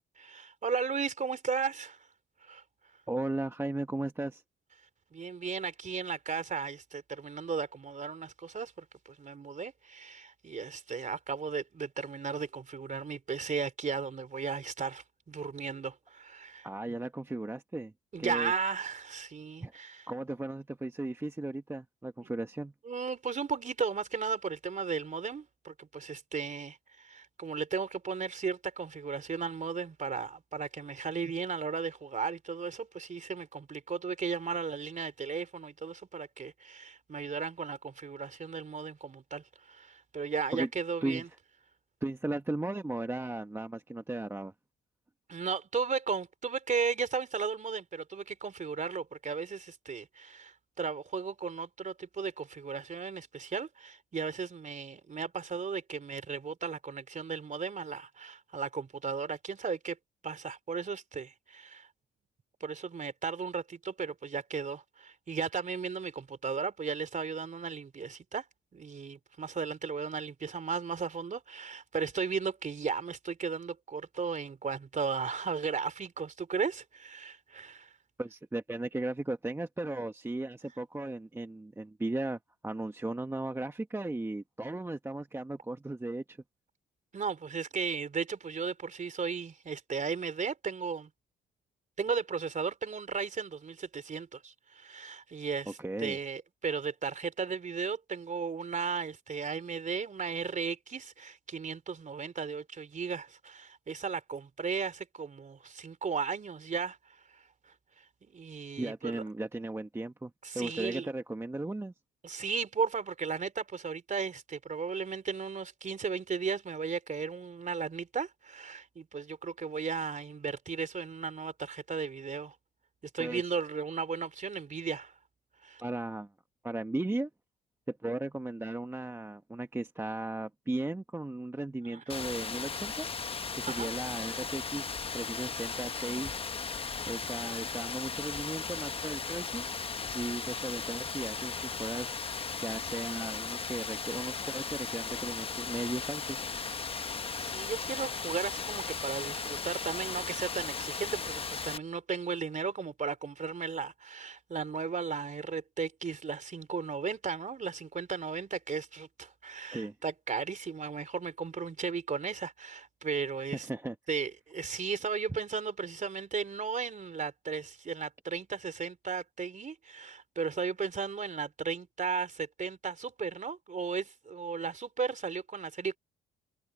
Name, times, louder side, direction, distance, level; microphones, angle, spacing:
voice 1, 0.2-2.1 2.4-2.6 5.1-16.7 18.1-20.1 22.9-41.3 45.3-60.0 60.2-61.9 62.6-68.4 68.7-77.9 87.1-91.1 92.0-107.0 107.3-108.1 108.3-109.2 110.4-111.1 112.2-122.5 123.1-125.1 125.6-125.8 131.9-132.0 133.6-133.9 147.4-163.7 164.1-176.0, right 5 dB, 40° right, 3.6 m, -35 dB
voice 2, 3.1-4.4 16.6-17.9 18.2-18.5 19.6-19.7 20.1-22.7 40.5-40.7 41.0-41.2 42.0-44.5 78.2-86.4 95.7-96.2 108.8-111.9 123.2-123.4 125.8-126.3 126.6-127.3 127.9-133.1 133.5-136.3 137.1-139.6 140.1-142.2 142.6-146.4 159.7-159.9 163.6-164.0, right 2 dB, 10° right, 1.0 m, -36 dB
Rain, 132.1-151.8, left 5 dB, 30° left, 0.9 m, -36 dB
cardioid pair, 90°, 20 cm